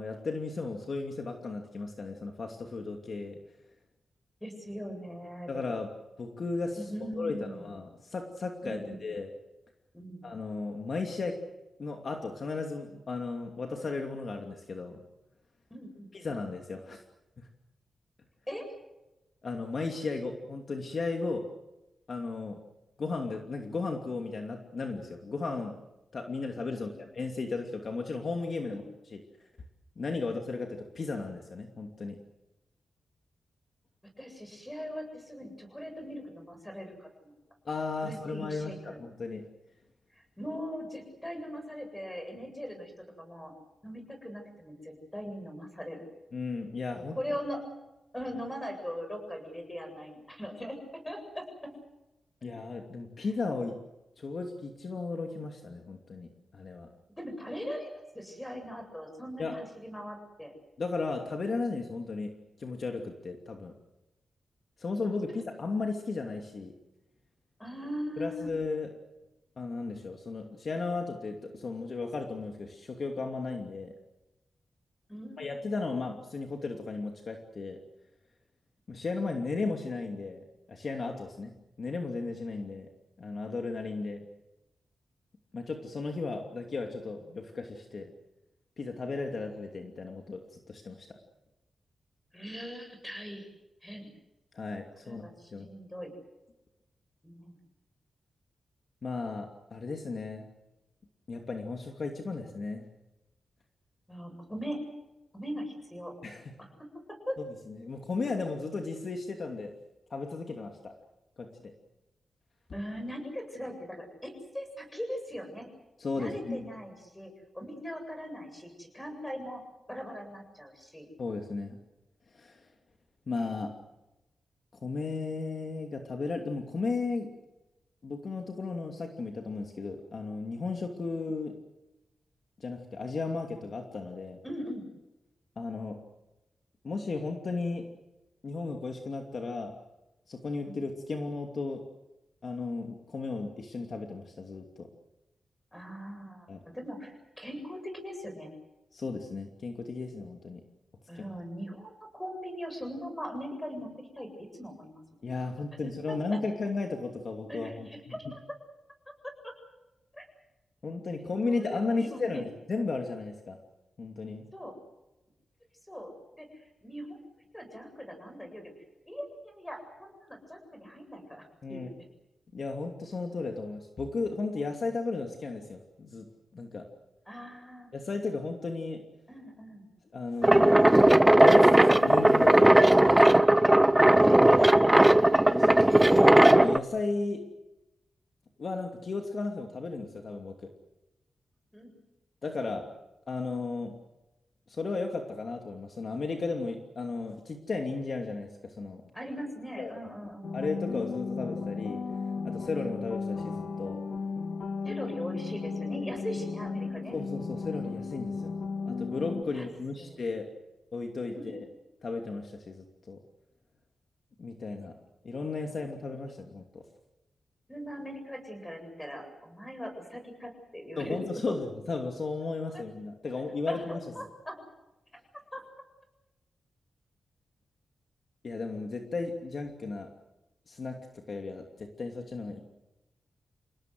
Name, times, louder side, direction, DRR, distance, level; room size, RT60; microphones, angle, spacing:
voice 1, 0.0-3.4 5.5-9.3 10.2-11.4 11.8-15.0 16.1-17.0 17.4-17.5 19.4-21.5 22.1-22.6 23.0-25.8 26.1-29.2 30.0-32.2 37.6-39.5 46.3-47.1 52.4-53.8 54.2-56.9 59.4-59.6 60.8-63.7 64.8-66.7 68.2-69.0 69.6-74.0 75.4-77.8 78.9-81.5 81.8-82.9 83.2-84.2 85.5-88.1 88.8-91.2 94.5-95.2 95.5-95.7 99.0-100.5 101.3-102.9 106.2-106.5 107.7-109.8 110.1-111.0 111.4-111.7 116.0-116.6 121.2-121.8 122.3-122.7 123.3-123.7 124.8-127.3 128.0-131.6 132.6-134.4 135.6-136.0 136.8-137.9 138.4-139.8 140.3-141.9 142.4-144.9 146.5-146.6 148.9-150.6 151.2-151.3 155.2-158.2 160.8-163.6 164.0-164.5 171.6-171.9 172.5-176.3 176.5-176.9 177.9-179.0 180.1-183.4 185.5-187.5 188.6-190.7 192.4-192.9 193.3-193.9 194.7-199.0 199.8-199.9 200.5-202.0 202.4-204.0 207.1-208.5 208.8-210.5 210.9-211.7 212.0-213.2 214.4-214.9 215.2-216.9 221.0-224.0 228.4-230.1 230.7-232.6, left 3 dB, 50° left, 3 dB, 2.7 m, -35 dB
voice 2, 4.4-5.6 6.8-7.7 8.6-9.0 9.9-10.2 15.7-16.1 18.5-18.6 26.8-26.9 28.7-28.8 34.2-37.3 38.0-39.0 40.4-42.9 43.2-43.5 43.8-46.0 47.2-47.7 48.1-50.8 51.0-51.7 57.2-60.5 67.6-68.5 75.1-75.6 92.3-93.4 93.8-94.1 95.0-96.1 97.2-97.6 104.1-104.8 105.3-106.1 106.8-107.4 112.7-115.7 116.1-119.6 119.9-121.1 134.4-134.9 140.7-140.8 145.7-148.5 151.1-155.2 155.8-156.4 157.5-158.0 158.3-158.4 160.1-160.2 161.7-162.4 164.5-164.7 165.9-166.1 166.4-166.5 166.8-167.2 167.5-168.7 169.1-171.9 177.3-177.9 179.3-179.9 191.7-191.9 199.1-200.6 204.8-207.1 209.5-209.7 210.0-210.2 211.3-211.5 217.7-221.6 222.7-222.8 223.7-224.6 225.5-225.6, equal, 10° left, 5 dB, 8.0 m, -40 dB
crank - conveyor belt - cider press, 180.4-186.8, right 1 dB, 10° right, 0.9 m, -18 dB
sound 1, 200.4-209.4, left 4 dB, 70° left, 2.0 m, -35 dB
29.0 x 18.5 x 8.0 m, 0.97 s
wide cardioid pair, 105°, 0 cm